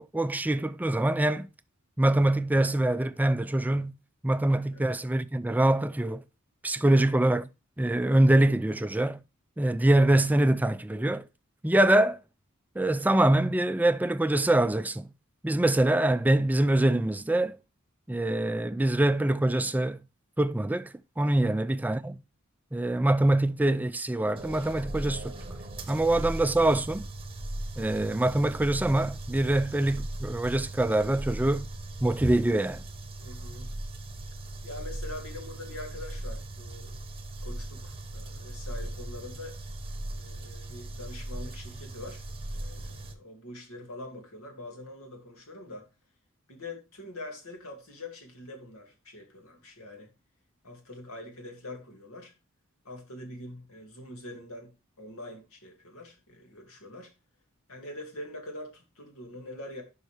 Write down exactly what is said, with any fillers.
O kişiyi tuttuğun zaman hem matematik dersi verdirip hem de çocuğun matematik dersi verirken de rahatlatıyor. Psikolojik olarak e, önderlik ediyor çocuğa. E, diğer derslerini de takip ediyor. Ya da e, tamamen bir rehberlik hocası alacaksın. Biz mesela yani ben- bizim özelimizde e, biz rehberlik hocası tutmadık. Onun yerine bir tane e, matematikte eksiği vardı. Matematik hocası tuttuk. Ama o adam da sağ olsun e, matematik hocası ama bir rehberlik hocası kadar da çocuğu motive ediyor yani. Hı hı. Ya mesela benim burada bir arkadaş var. Bu koçluk e, vesaire konularında e, bir danışmanlık şirketi var. E, o bu işleri falan bakıyorlar. Bazen onunla da konuşuyorum da. Bir de tüm dersleri kapsayacak şekilde bunlar şey yapıyorlarmış. Yani haftalık aylık hedefler koyuyorlar. Haftada bir gün e, Zoom üzerinden online şey yapıyorlar, e, görüşüyorlar. Yani hedeflerin ne kadar tutturduğunu, neler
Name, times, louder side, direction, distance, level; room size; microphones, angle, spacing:
voice 1, 0.0-1.5 2.0-3.9 4.2-6.2 6.6-7.5 7.8-9.2 9.6-11.3 11.6-12.2 12.8-15.1 15.4-17.6 18.1-20.0 20.4-22.2 22.7-25.3 25.9-27.0 27.8-31.7 32.0-32.8, right 1 dB, 10° right, 0.3 m, -24 dB
sound 1, 24.3-43.1, right 1 dB, 25° right, 0.9 m, -38 dB
voice 2, 33.2-33.7 34.6-37.0 37.4-39.5 40.1-42.2 42.5-45.9 46.5-50.1 50.6-52.3 52.8-57.1 57.7-59.8, left 1 dB, 80° left, 2.4 m, -44 dB
10.5 x 5.5 x 3.3 m
head